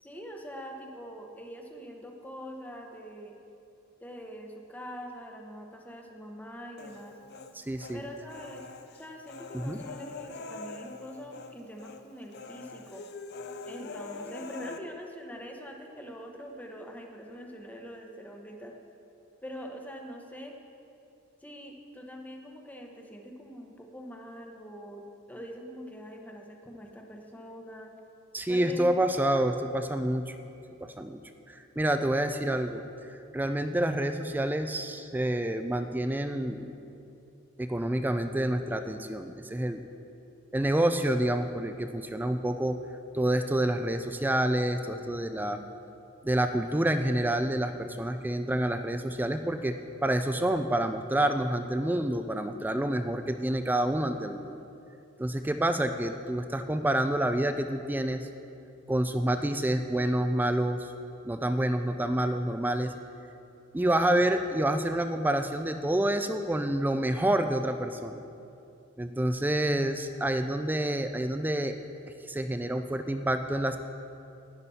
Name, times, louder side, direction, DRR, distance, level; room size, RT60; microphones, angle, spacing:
voice 1, 0.0-3.4 4.0-7.2 7.9-8.6 8.9-13.1 13.7-18.7 19.4-20.6 21.4-27.9 28.5-28.9 29.1-29.2, equal, 10° left, 2 dB, 0.9 m, -44 dB
Human voice, 6.8-8.0 8.3-11.5 11.8-12.0 12.3-14.8, left 3 dB, 55° left, 0.6 m, -43 dB
voice 2, 7.6-8.0 9.5-9.8 28.3-30.4 30.8-31.2 31.5-36.7 37.6-39.8 40.5-42.8 43.1-45.6 46.2-49.7 50.0-54.5 55.2-58.3 58.9-60.9 61.2-62.9 63.7-68.2 69.0-71.8 72.2-73.8, right 1 dB, 10° right, 8 dB, 0.3 m, -28 dB
11.0 x 10.5 x 4.2 m, 2.7 s
head